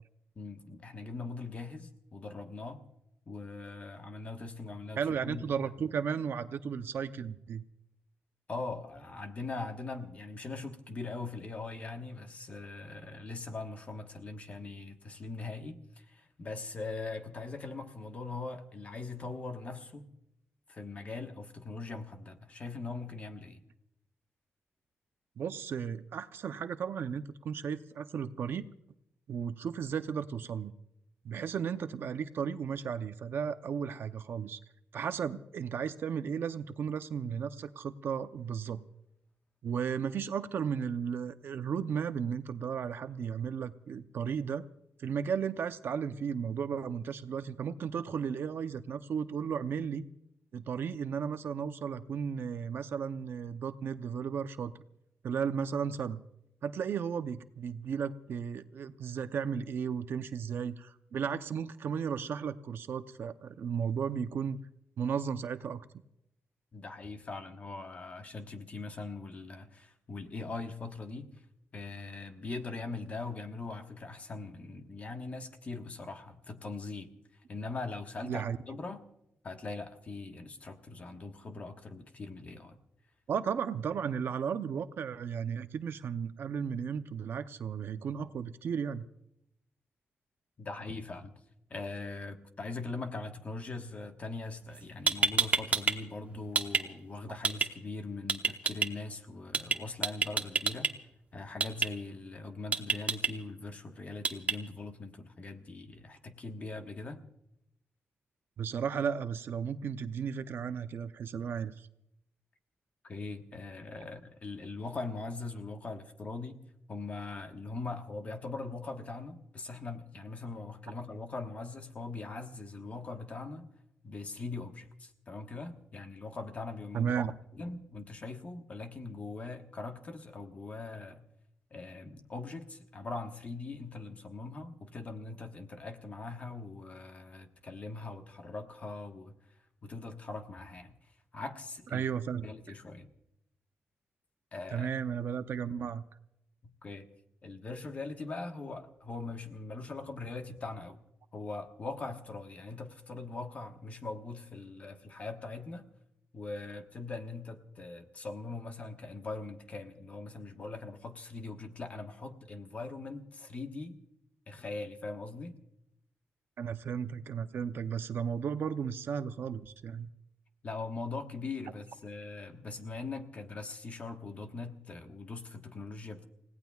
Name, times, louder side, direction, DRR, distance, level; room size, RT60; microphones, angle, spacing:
voice 1, 0.4-2.8 3.3-5.5 8.5-20.1 20.7-23.6 66.7-71.4 71.7-77.1 77.5-79.0 79.4-82.8 90.6-91.4 91.7-100.9 101.3-107.2 113.0-116.6 116.9-123.7 124.0-127.1 127.5-131.2 131.7-139.4 139.8-140.9 141.3-142.1 142.4-143.1 144.5-144.9 146.6-147.1 147.4-151.0 151.3-155.9 156.3-164.0 164.5-165.6 170.6-176.2, left 3 dB, 35° left, 5 dB, 1.3 m, -41 dB
voice 2, 5.0-7.6 25.4-28.7 29.3-30.7 31.2-34.6 34.9-38.8 39.6-44.6 45.0-50.0 50.5-54.7 55.2-56.2 56.6-64.6 65.0-65.8 78.2-78.6 83.3-89.1 97.3-97.4 108.6-111.9 126.9-127.3 141.9-142.7 144.7-146.0 166.6-170.1, right 7 dB, 65° right, 10 dB, 0.6 m, -34 dB
sound 1, 94.7-94.8 95.1-95.9 96.2-96.8 97.4-97.7 98.3-98.9 99.5-99.8 100.0-100.9 101.6-101.9 102.7-103.3 104.2-104.5, right 5 dB, 35° right, 1.0 m, -27 dB
29.5 x 17.0 x 2.4 m, 0.81 s
wide cardioid pair, 170°, 4 cm